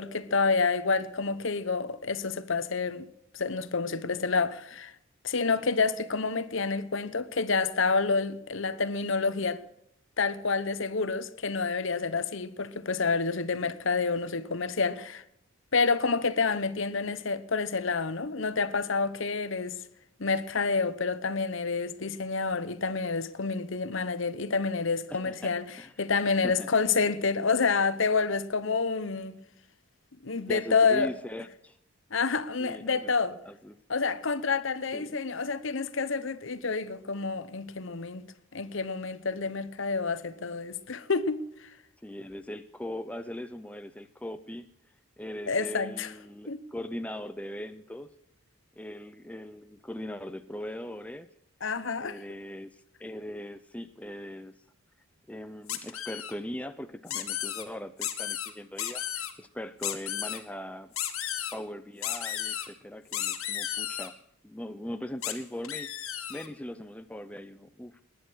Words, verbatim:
porque todavía igual como que digo, eso se puede hacer, o sea, nos podemos ir por este lado, sino que ya estoy como metida en el cuento, que ya está lo- la terminología tal cual de seguros, que no debería ser así, porque pues a ver, yo soy de mercadeo, no soy comercial, pero como que te van metiendo en ese, por ese lado, ¿no? ¿No te ha pasado que eres mercadeo, pero también eres diseñador y también eres community manager y también eres comercial y también eres call center? O sea, te vuelves como un Y de haces todo. research Ajá, me- y de haces, todo. haces, O sea, contrata el de sí. diseño, o sea, tienes que hacer de... Y yo digo, como, ¿en qué momento? ¿En qué momento el de mercadeo hace todo esto? Sí, eres el co, a le sumo, eres el copy, eres Exacto. el coordinador de eventos, el, el coordinador de proveedores, Ajá. eres, eres, sí, eres em, experto en I A, porque también entonces ahora te están exigiendo I A, experto en manejar Power B I, etcétera, que uno es como, pucha, uno, uno presenta el informe y ven y si lo hacemos en Power B I, uno, uff.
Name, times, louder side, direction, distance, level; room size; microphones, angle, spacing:
voice 1, 0.0-3.1 3.3-4.9 5.2-9.6 10.2-15.2 15.7-19.8 20.2-25.7 26.0-29.4 30.2-31.1 32.1-33.4 33.9-38.2 38.5-41.4 45.5-46.1 46.5-46.6 51.6-52.2, left 4 dB, 60° left, 0.9 m, -28 dB
voice 2, 25.1-25.9 26.3-26.7 30.5-31.8 32.6-33.1 33.4-33.8 34.9-35.2 42.0-44.7 45.2-48.1 48.8-51.3 52.0-54.5 55.3-60.9 61.5-64.2 64.4-68.0, left 1 dB, 5° left, 0.5 m, -40 dB
sound 1, 55.7-56.3 57.1-57.6 58.0-58.5 58.8-59.3 59.8-60.4 61.0-61.5 62.0-62.7 63.1-64.1 65.2-65.3 65.6-66.5, left 11 dB, 80° left, 1.8 m, -33 dB
19.5 x 10.5 x 6.3 m
head